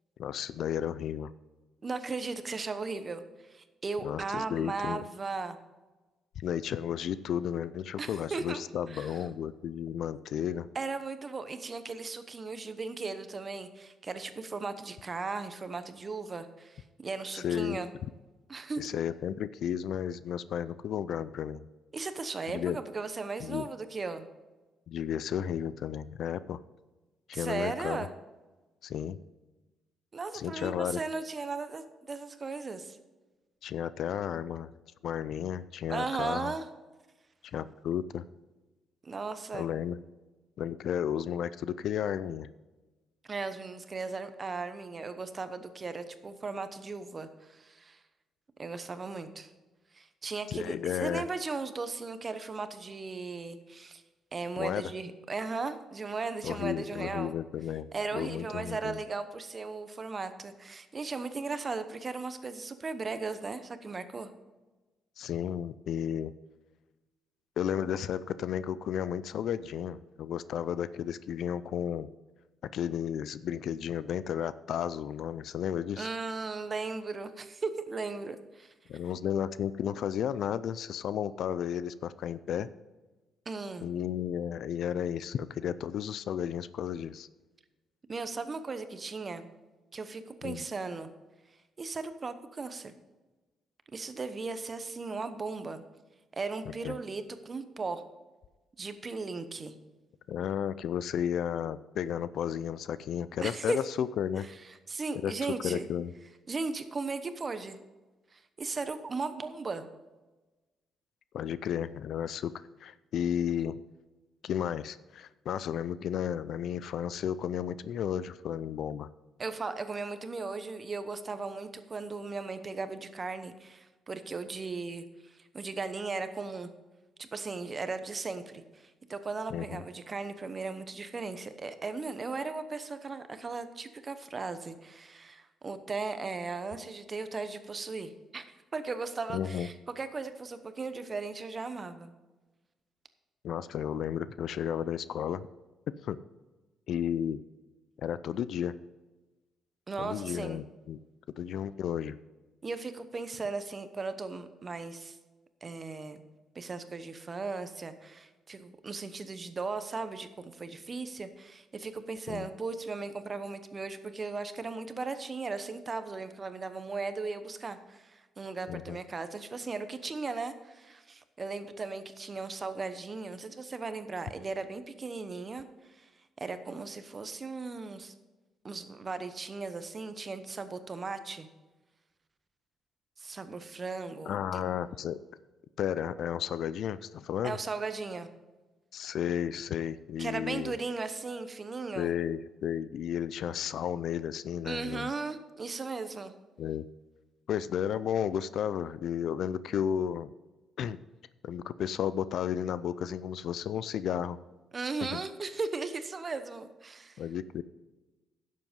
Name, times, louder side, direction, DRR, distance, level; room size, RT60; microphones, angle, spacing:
voice 1, 0.2-1.3 4.0-5.0 6.4-10.7 17.3-17.8 18.8-21.6 22.5-22.8 23.4-23.7 24.9-26.6 27.3-28.1 28.8-29.2 30.3-31.0 33.6-34.7 35.0-36.5 37.4-38.3 39.5-40.0 40.6-42.5 50.5-51.2 54.6-54.9 56.4-59.0 65.2-66.3 67.6-72.1 72.7-76.1 78.9-82.7 83.8-87.3 90.4-90.6 96.8-96.9 100.3-104.5 105.2-105.3 105.6-106.1 111.3-112.5 112.8-113.8 114.4-119.1 129.5-129.8 139.3-139.7 143.4-145.5 146.0-146.2 146.9-147.4 148.0-148.7 150.0-151.0 151.4-152.2 162.3-162.5 168.7-169.0 184.3-185.2 185.8-187.6 188.9-190.7 192.0-195.1 196.6-196.9 197.5-200.3 200.8-201.0 201.4-204.4 205.0-205.2 207.2-207.6, left 9 dB, 70° left, 16 dB, 0.3 m, -33 dB
voice 2, 1.8-5.6 8.0-8.6 8.9-9.2 10.7-17.9 18.5-18.9 21.9-24.3 27.3-28.1 30.1-33.0 35.9-36.7 39.0-39.7 43.2-48.0 48.6-49.5 49.9-54.0 54.3-57.3 57.9-64.3 76.0-78.7 83.5-83.8 88.1-89.5 89.9-91.1 91.8-92.9 93.9-95.8 96.3-98.0 98.8-99.7 103.4-103.8 104.4-105.9 106.5-107.8 108.3-109.9 119.4-126.7 127.2-142.1 149.9-150.6 152.6-155.2 155.6-156.2 156.5-176.1 176.4-178.1 178.6-181.5 183.2-184.6 187.4-188.3 190.2-192.1 194.6-196.3 204.7-207.2, right 4 dB, 35° right, 10 dB, 0.9 m, -37 dB
11.0 x 7.6 x 5.2 m, 1.2 s
cardioid pair, 90°, 0 cm